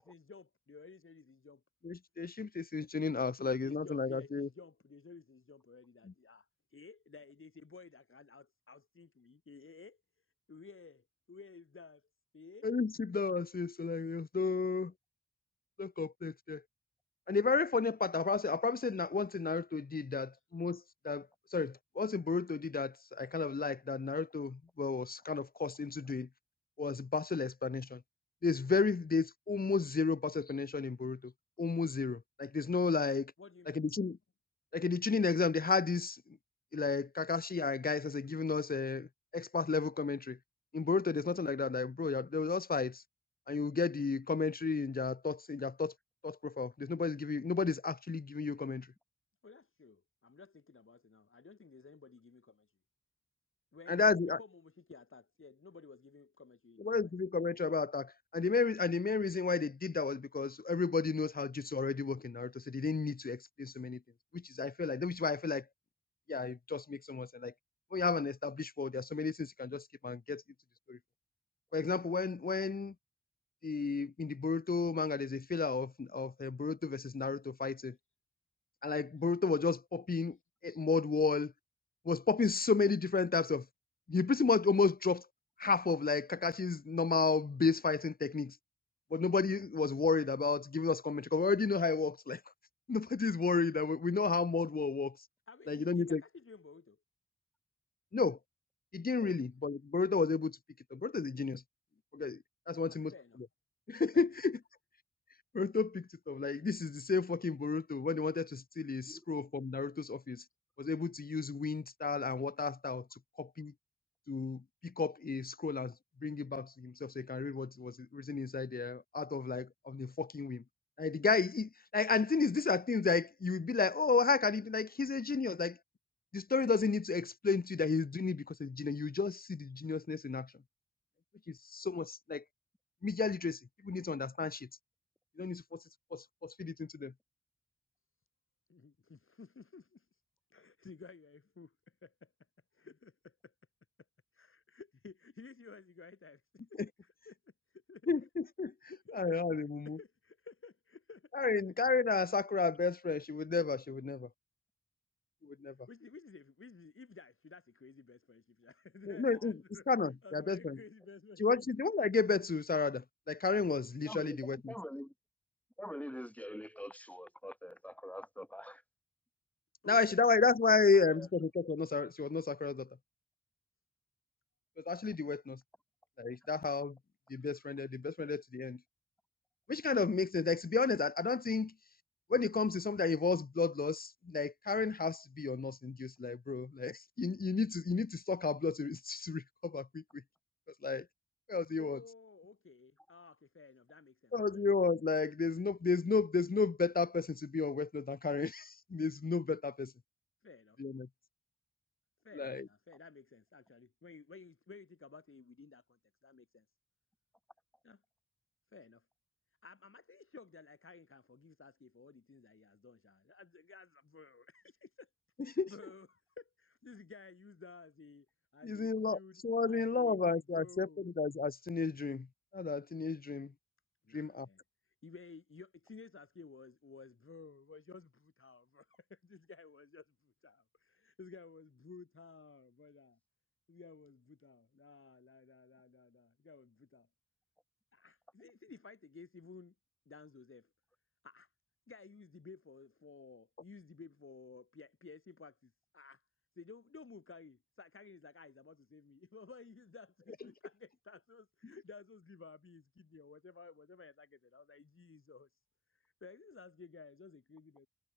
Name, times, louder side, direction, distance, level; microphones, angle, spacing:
voice 1, 0.0-1.6 3.4-12.1 12.3-12.7 20.1-20.4 33.4-33.8 49.4-52.7 53.7-57.1 80.3-80.4 95.5-97.0 99.2-99.5 102.9-103.4 104.1-104.3 138.7-140.2 140.5-142.3 142.7-143.5 144.3-146.4 146.7-148.1 148.8-151.6 155.9-161.7 169.8-171.3 191.8-194.6 200.4-200.8 202.2-206.6 207.8-208.0 208.7-209.0 209.6-215.1 215.4-218.3 218.5-221.1 224.0-233.2 233.7-237.1 237.9-239.7 240.1-240.7 241.2-241.5 241.9-246.2 246.6-255.6 255.9-257.9, left 4 dB, 80° left, 6.4 m, -55 dB
voice 2, 1.8-4.5 12.6-14.9 15.8-16.6 17.3-21.3 21.5-26.3 26.8-28.0 28.4-31.3 31.6-33.3 33.7-34.2 34.7-36.2 36.7-39.1 39.3-40.4 40.7-43.0 43.5-45.9 46.2-48.9 53.9-54.4 56.8-64.0 64.3-65.6 66.3-67.5 67.9-70.4 70.9-71.0 71.7-72.9 73.6-77.9 78.8-80.4 80.6-81.5 82.1-83.6 84.1-85.2 85.6-88.5 89.1-92.4 92.9-95.2 95.7-96.2 98.1-98.4 98.9-100.6 100.9-101.6 102.1-102.4 102.7-103.1 103.9-104.6 105.5-110.4 110.8-113.0 113.4-113.7 114.3-115.9 116.2-120.6 121.0-125.8 126.3-130.5 131.5-132.4 133.0-134.7 135.4-135.8 136.1-137.1 148.1-148.7 149.2-150.0 151.3-154.3 155.4-155.7 159.1-159.5 159.9-160.8 161.4-164.7 169.9-172.9 174.8-175.6 176.2-177.0 177.3-178.8 179.7-181.7 182.3-190.0 190.8-191.0 191.5-192.0 194.3-199.9 200.8-201.1 202.4-202.6 215.6-215.7 218.6-222.3 222.5-223.5 224.1-224.5, left 4 dB, 45° left, 0.8 m, -32 dB
voice 3, 164.1-165.1 165.8-168.8 171.1-171.3, equal, 5° left, 4.2 m, -45 dB
cardioid pair, 45°, 21 cm